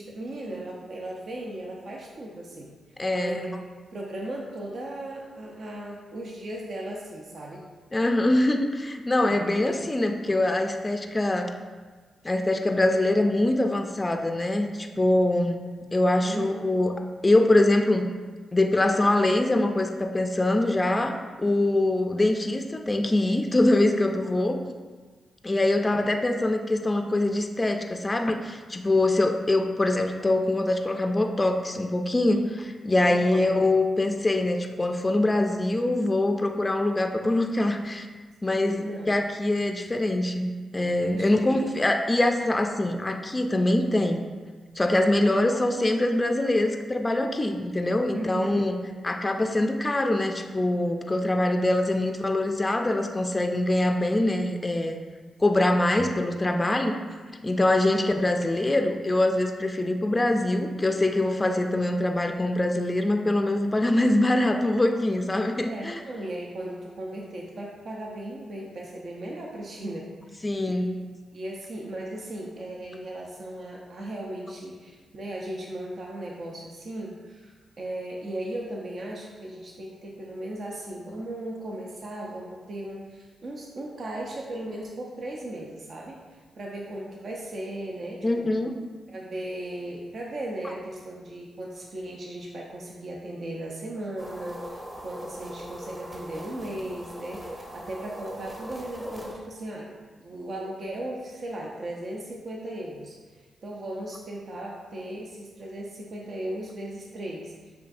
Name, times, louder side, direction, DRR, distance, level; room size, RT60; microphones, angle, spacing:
voice 1, 0.0-2.7 3.1-3.5 3.9-7.7 9.2-9.8 16.2-16.6 23.9-24.3 33.0-33.5 38.5-39.2 41.0-41.6 45.2-45.5 48.1-48.7 57.7-58.1 65.7-70.9 71.3-86.2 86.6-88.6 89.1-99.9 100.2-103.2 103.6-107.5, right 1 dB, 60° right, -1 dB, 0.5 m, -37 dB
voice 2, 3.0-3.6 7.9-11.5 12.2-15.6 15.9-16.9 17.2-18.0 18.5-21.1 21.4-24.6 25.4-38.1 38.4-44.2 44.8-48.8 49.0-55.0 55.4-57.0 57.4-66.0 70.4-70.9 88.2-88.7, left 1 dB, 25° left, 4 dB, 0.4 m, -24 dB
sound 1, 94.2-99.3, equal, 20° right, 0.9 m, -40 dB
6.8 x 2.7 x 2.5 m, 1.4 s
supercardioid pair, 50°, 0 cm